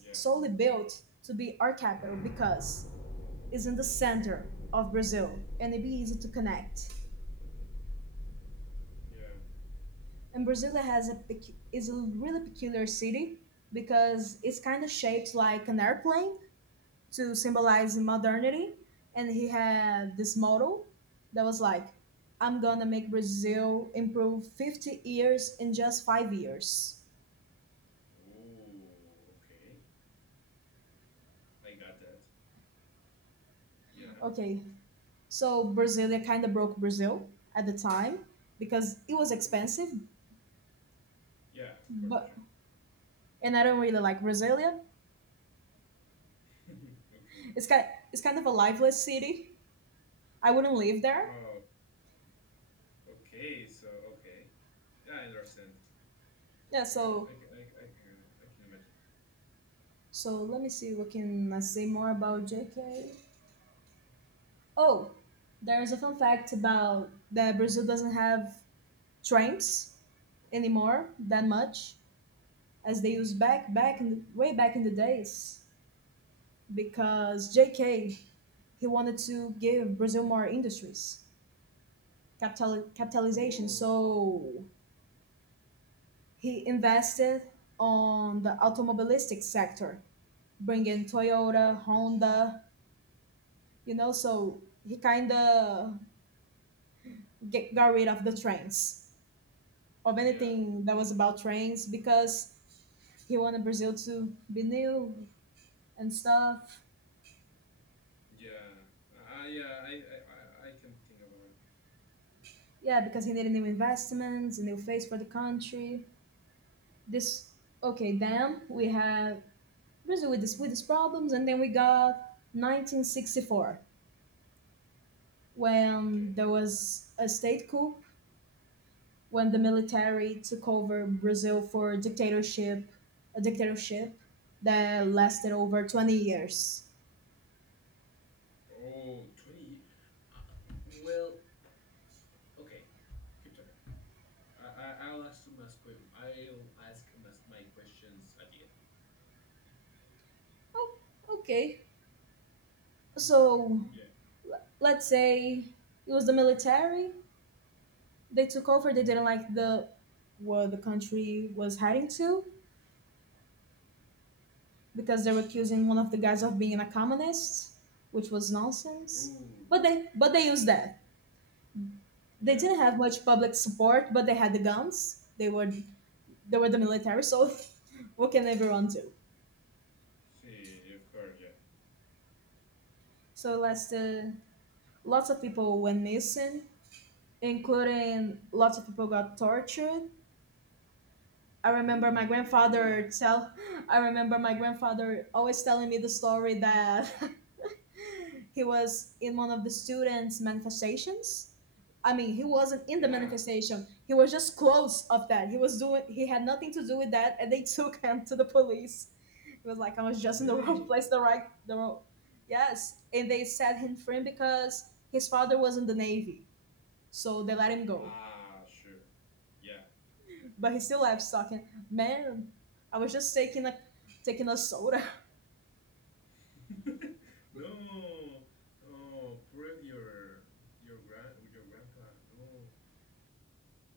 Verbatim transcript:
solely built to be our capital because it's in the center of Brazil and it'd be easy to connect. And Brasilia has a pecu- is a really peculiar city because it's kind of shaped like an airplane to symbolize modernity. And he had this motto that was like, "I'm gonna make Brazil improve fifty years in just five years." Oh, okay. I got that. Yeah. Okay, so Brasilia kind of broke Brazil at the time because it was expensive, Yeah, for but sure. and I don't really like Brasilia. Okay. It's kind it's kind of a lifeless city. I wouldn't live there. Oh, okay. So okay. Yeah, I understand. Yeah, Yeah, so I, can- I, I can I can imagine. so let me see what can I say more about J K. Oh, there's a fun fact about that Brazil doesn't have trains anymore that much as they used back back in the, way back in the days because J K he wanted to give Brazil more industries, capital capitalization. Oh, So he invested on the automobilistic sector, bringing Toyota, Honda, you know. So he kind of get, got rid of the trains, of yeah. anything that was about trains, because he wanted Brazil to be new and stuff. Yeah. Uh, yeah. I, I I I can think about it. Yeah, because he needed new investments, a new face for the country. This okay. Then we have Brazil with this with these problems, and then we got nineteen sixty-four when Okay. there was a state coup when the military took over Brazil for dictatorship, a dictatorship that lasted over twenty years. Oh, twenty. Uh, well, okay. Keep talking. I, I I'll ask you my que- I'll ask my, my questions at the end. Oh, okay. So Yeah. let's say it was the military. They took over. They didn't like the what the country was heading to because they were accusing one of the guys of being a communist, which was nonsense. Ooh. But they but they used that. They Yeah. didn't have much public support, but they had the guns. They were they were the military. So what can everyone do? See, of course. Yeah. So last uh, lots of people went missing, including lots of people got tortured. I remember my Ooh. grandfather tell I remember my grandfather always telling me the story that he was in one of the students' manifestations. I mean, he wasn't in the Yeah. manifestation. He was just close of that. He was doing he had nothing to do with that and they took him to the police. It was like I was just in the wrong Really? place, the right the wrong Yes. And they set him free because his father was in the Navy. So they let him go. Ah, sure. Yeah. But he still left talking, man, I was just taking a taking a soda. No. Oh, poor your your grand your grandpa. No.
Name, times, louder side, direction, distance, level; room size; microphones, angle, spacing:
voice 1, 0.0-2.8 3.5-6.9 10.3-11.4 11.7-13.4 13.7-16.4 17.1-18.8 19.1-20.9 21.3-21.9 22.4-26.9 34.2-34.7 35.3-38.2 38.6-40.1 41.9-42.3 43.4-44.9 47.3-49.5 50.4-51.3 56.7-57.3 60.1-63.2 64.8-65.1 65.6-68.6 69.2-69.9 70.5-71.9 72.8-75.6 76.7-78.2 78.8-81.2 82.4-84.6 86.4-87.5 87.8-90.0 90.6-92.6 93.9-96.0 97.0-98.9 100.0-102.4 103.3-105.3 106.0-106.8 112.8-116.1 117.1-117.4 117.8-119.5 120.0-123.8 125.6-128.0 129.3-132.9 133.3-134.1 134.6-136.8 150.7-151.0 151.3-151.8 153.2-153.9 154.4-155.7 156.1-157.2 158.3-159.9 160.4-162.6 164.9-167.7 168.1-169.3 169.7-171.0 171.7-172.0 172.4-175.1 175.4-175.8 176.5-179.1 183.4-184.4 185.0-186.7 187.4-190.1 191.6-201.4 202.0-209.0 209.4-212.0 212.5-214.8 215.1-216.3 217.1-218.1 220.3-222.5 222.9-223.8 224.3-225.2, right 4 dB, 50° right, 0.4 m, -29 dB
sound 1, 1.9-13.0, left 1 dB, 50° left, 1.2 m, -43 dB
voice 2, 9.1-9.5 28.1-29.8 31.6-32.3 33.9-34.3 39.4-39.8 41.5-42.4 46.5-47.5 51.2-51.6 53.0-54.5 55.0-55.9 56.8-59.0 73.8-74.1 83.3-84.0 91.5-91.8 100.2-100.6 108.3-111.6 126.2-126.4 138.7-141.8 142.6-144.0 144.6-148.8 153.2-153.3 153.9-154.1 158.9-159.2 165.7-166.1 169.1-169.8 172.4-172.7 180.3-181.6 191.8-193.1 202.9-203.4 210.3-211.0 218.0-219.1 219.6-219.9 226.3-228.5 228.8-232.7, left 4 dB, 80° left, 1.4 m, -48 dB
5.7 x 2.3 x 2.6 m
head